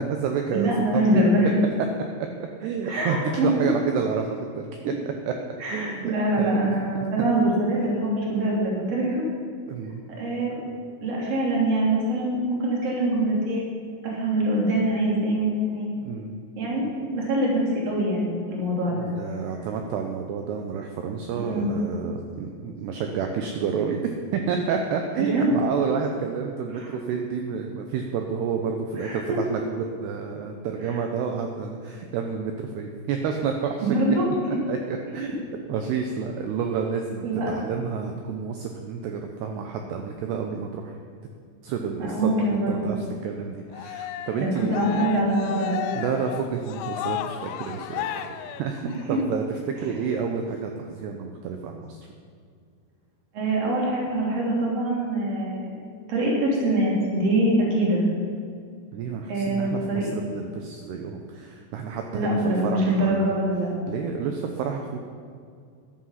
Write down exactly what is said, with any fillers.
سابقها يا لأ، سبحان الله. دي الحاجة الوحيدة اللي أعرفها في التركية. لا، لا، أنا أنا المسلسلات المصري ده اللي باتابعها. إمم. آآ لأ فعلًا يعني مثلًا ممكن أتكلم جملتين، أفهم اللي قدامي عايز إيه منّي، إمم. يعني باسلِّم نفسي أوي يعني في الموضوع ده. إذا اعتمدت على الموضوع ده وأنا رايح فرنسا إمم. آآ م ما أشجعكيش تجربي. بجد؟ مع أول واحد كلمته المترو فين دي م ما فيش برضه هو برضه في الآخر فتحنا جوجل الترجمة ده وقعدنا يا ابني المترو فين؟ يا ابني أنا رايح فين؟ برضه؟ أيوه ما فيش لأ، اللغة لازم لأ. تتعلمها تكون واثق إن أنت جربتها مع حد قبل كده قبل ما تروح تتصدم آه بالصدمة إن ممكن أنت ما برضه. بتعرفش تتكلم دي. طب أنتِ كان ممكن أعتمد على الموضوع ده. لا، لا فُكِك من المسلسلات مش هتأكّلِك شوية. طب تفتكري إيه أول حاجة هتلاحظيها إنها مختلفة عن مصر؟ آآ أول حاجة هالاحظها طبعًا طريقة لبس الناس، دي أكيدة. ليه؟ أنا حاسس إن إحنا آآ في طريقة مصر بنلبس زيّهم، ده إحنا حتى لأ، هنا في م مش الفرح للدرجة برضه لأ. ليه؟ لسه في فرح أخوكم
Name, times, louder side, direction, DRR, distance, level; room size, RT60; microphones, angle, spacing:
voice 1, 0.0-1.2 2.2-4.9 5.3-5.4 5.7-6.6 7.2-7.3 9.7-10.0 16.0-16.4 18.9-34.0 34.7-35.3 35.7-41.0 41.6-44.8 46.0-52.0 58.9-63.4 63.9-65.0, right 6 dB, 80° right, 4 dB, 2.4 m, -30 dB
voice 2, 0.5-1.5 2.8-3.5 5.6-9.2 10.2-10.6 11.0-13.7 14.0-15.9 16.6-19.1 21.3-21.9 25.3-25.5 26.8-26.9 29.0-29.2 33.8-34.3 37.2-37.6 42.0-43.0 44.4-45.8 53.3-58.0 59.3-60.1 62.1-63.7, right 1 dB, 35° right, -3 dB, 3.5 m, -24 dB
Cheering, 43.7-49.2, left 11 dB, 90° left, 3.2 m, -33 dB
13.5 x 11.5 x 5.7 m, 2.2 s
omnidirectional pair, 5.7 m